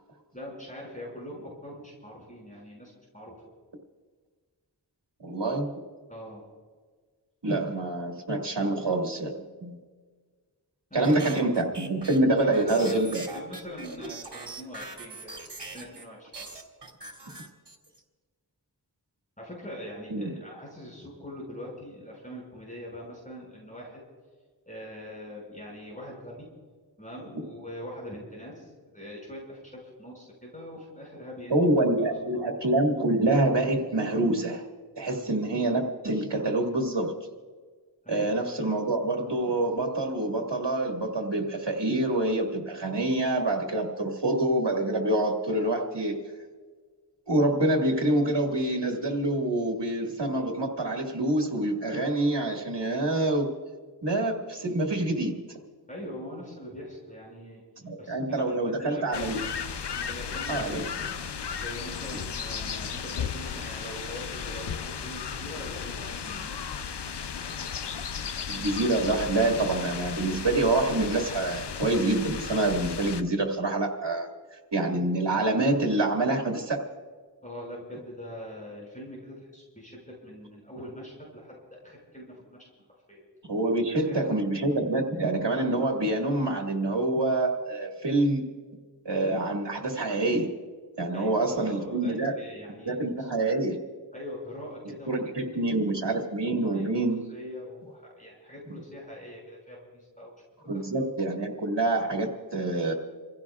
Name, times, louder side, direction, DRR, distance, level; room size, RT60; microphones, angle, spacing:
voice 1, 0.3-3.3 6.1-6.4 10.9-11.4 12.4-16.3 19.4-24.0 24.7-26.5 27.0-29.6 30.0-31.6 32.1-32.5 35.1-35.3 38.0-38.4 55.9-57.6 58.0-59.3 60.1-61.1 61.5-66.6 77.4-82.6 83.1-83.2 83.9-84.3 91.1-93.3 94.1-95.7 96.1-96.2 96.7-96.9 97.3-100.3 100.7-100.8, left 1 dB, 20° left, -4 dB, 6.0 m, -42 dB
voice 2, 5.2-5.7 7.4-9.4 9.6-9.8 10.9-13.2 20.1-20.3 31.5-34.6 35.0-37.1 38.1-46.2 47.3-53.5 54.0-55.3 57.8-59.4 60.5-60.8 68.5-74.3 74.7-76.9 83.5-88.5 89.1-90.5 91.0-92.3 92.9-93.8 95.1-97.2 100.7-102.9, right 2 dB, 90° right, 1 dB, 1.9 m, -26 dB
sound 1, 11.0-16.0 16.3-18.0, right 2 dB, 70° right, 2.6 m, -42 dB
sound 2, 59.1-73.2, left 7 dB, 75° left, 0.6 m, -35 dB
29.0 x 16.0 x 2.4 m, 1.5 s
wide cardioid pair, 50°, 41 cm